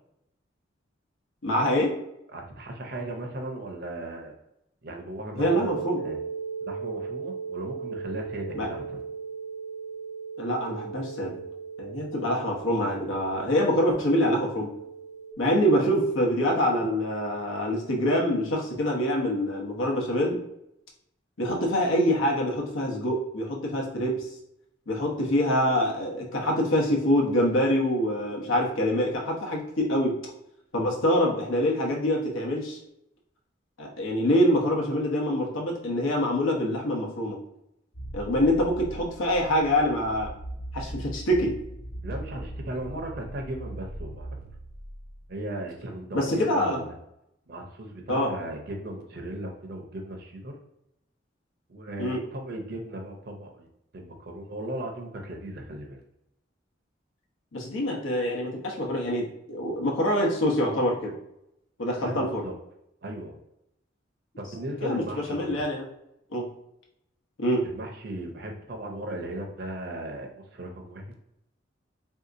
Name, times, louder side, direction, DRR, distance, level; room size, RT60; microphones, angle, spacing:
voice 1, 1.4-1.9 5.3-6.0 8.5-8.7 10.4-11.4 11.8-14.7 15.4-20.4 21.4-24.3 24.9-30.2 30.7-32.8 33.8-37.4 38.1-40.3 40.7-41.5 46.1-46.8 48.1-48.3 52.0-52.2 57.5-61.1 61.8-62.5 64.8-65.8 66.3-66.5 67.4-67.6, equal, 85° left, -1 dB, 0.8 m, -25 dB
voice 2, 2.3-4.3 4.8-6.2 6.6-9.0 42.0-44.4 45.3-46.9 47.5-50.5 51.7-53.7 53.9-56.0 62.0-62.5 63.0-63.4 64.4-65.7 67.6-71.1, right 1 dB, 50° right, 2 dB, 0.6 m, -37 dB
sound 1, 5.4-15.3, right 5 dB, 70° left, 0.5 m, -37 dB
sound 2, 37.9-45.5, right 1 dB, 50° left, 1.2 m, -39 dB
3.5 x 2.7 x 2.5 m, 0.82 s
head